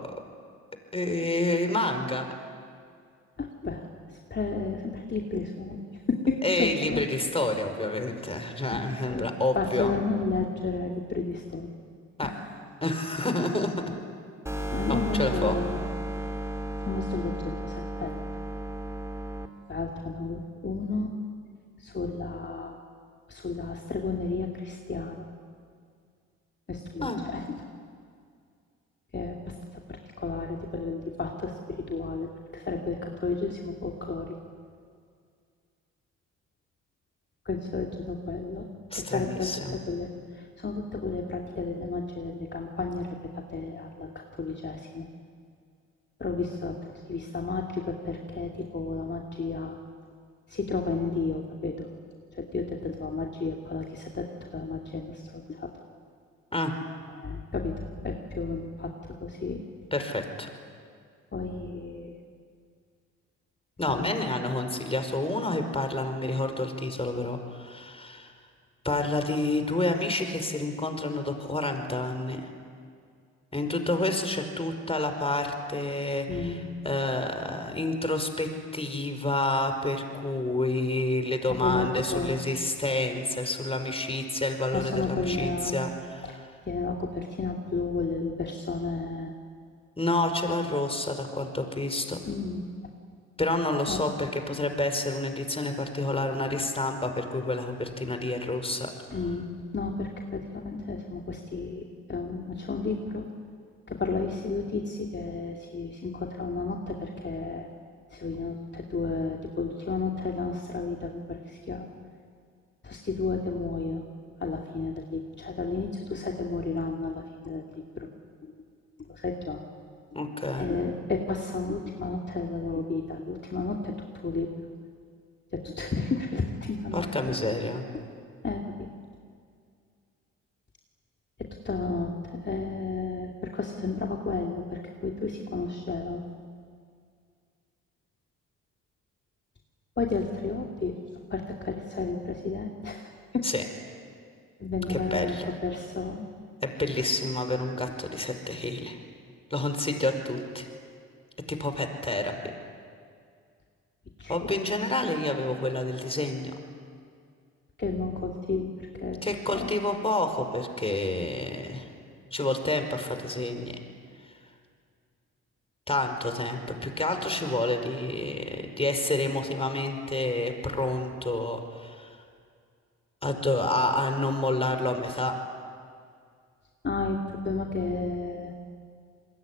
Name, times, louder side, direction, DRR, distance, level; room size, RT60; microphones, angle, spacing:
voice 1, 0.9-2.3 6.4-9.9 12.2-12.3 12.8-13.8 14.9-15.5 27.0-27.2 38.9-39.7 56.5-56.7 59.9-60.5 63.8-68.3 68.8-72.4 73.5-76.6 76.8-86.4 90.0-92.2 93.4-98.9 120.1-120.7 126.9-127.8 143.4-143.6 144.9-145.5 146.6-149.0 149.5-150.7 151.5-152.3 154.3-156.5 159.2-161.9 162.3-163.8 165.9-172.2 173.2-175.3, left 2 dB, 20° left, 7 dB, 5.2 m, -29 dB
voice 2, 3.4-7.1 8.7-8.8 9.1-9.3 9.5-11.7 12.2-12.3 14.7-15.9 16.8-18.2 19.7-21.1 21.8-22.8 23.3-25.3 26.7-27.4 29.1-34.3 37.4-38.6 38.9-45.1 46.2-49.8 50.5-51.9 52.3-54.3 54.5-55.7 57.2-59.6 61.3-62.2 63.9-64.2 76.3-76.7 81.6-82.4 84.7-85.8 86.2-86.3 86.6-89.3 92.2-92.7 93.9-94.0 99.1-99.5 99.7-103.3 103.9-107.7 108.1-111.9 112.8-114.0 114.4-118.1 118.4-118.5 119.1-119.6 120.6-123.9 124.2-124.5 125.5-127.3 128.4-128.9 131.6-136.2 140.0-140.9 141.3-143.4 144.6-146.3 154.2-154.6 157.8-159.7 176.8-178.5, left 4 dB, 35° left, 2 dB, 2.8 m, -32 dB
sound 1, 14.5-19.5, right 1 dB, 10° right, 3.4 m, -34 dB
28.0 x 21.5 x 9.9 m, 2.2 s
supercardioid pair, 55°, 32 cm